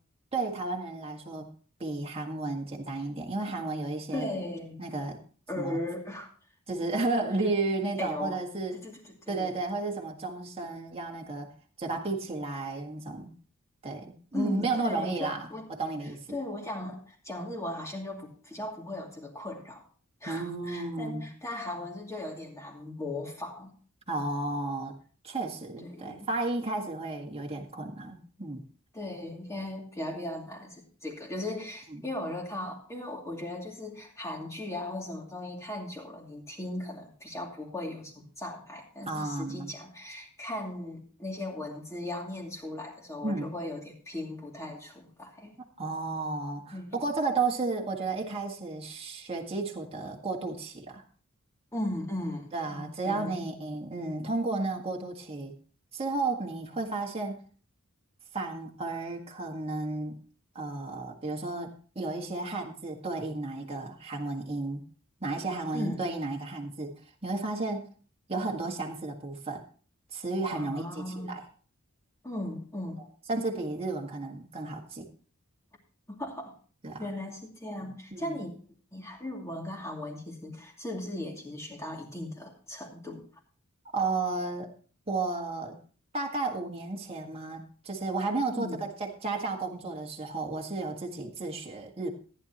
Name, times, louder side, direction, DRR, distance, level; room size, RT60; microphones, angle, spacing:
voice 1, 0.3-1.5 1.8-4.3 4.8-5.2 5.5-5.8 6.7-8.8 9.3-11.5 11.8-13.3 13.8-16.2 20.2-21.3 24.1-25.0 25.2-28.6 31.9-32.0 39.0-39.8 43.2-43.5 45.8-51.0 52.5-55.5 55.9-57.4 58.3-60.1 60.5-64.8 65.2-66.9 67.2-67.9 68.3-69.6 70.1-71.4 73.3-75.1 76.8-77.1 78.1-78.4 83.9-84.7 85.1-85.8 86.1-92.1, right 3 dB, 25° right, 0 dB, 1.7 m, -33 dB
voice 2, 4.1-4.9 5.5-6.3 8.0-8.4 8.7-9.6 14.3-15.7 16.3-19.9 20.2-23.7 25.8-26.3 28.9-45.6 46.7-46.9 51.7-53.5 65.7-66.0 70.5-71.4 72.2-73.1 76.1-76.5 77.0-78.5 78.9-83.3 88.5-88.8, left 1 dB, 15° left, 0 dB, 2.6 m, -37 dB
14.5 x 10.0 x 2.9 m, 0.41 s
head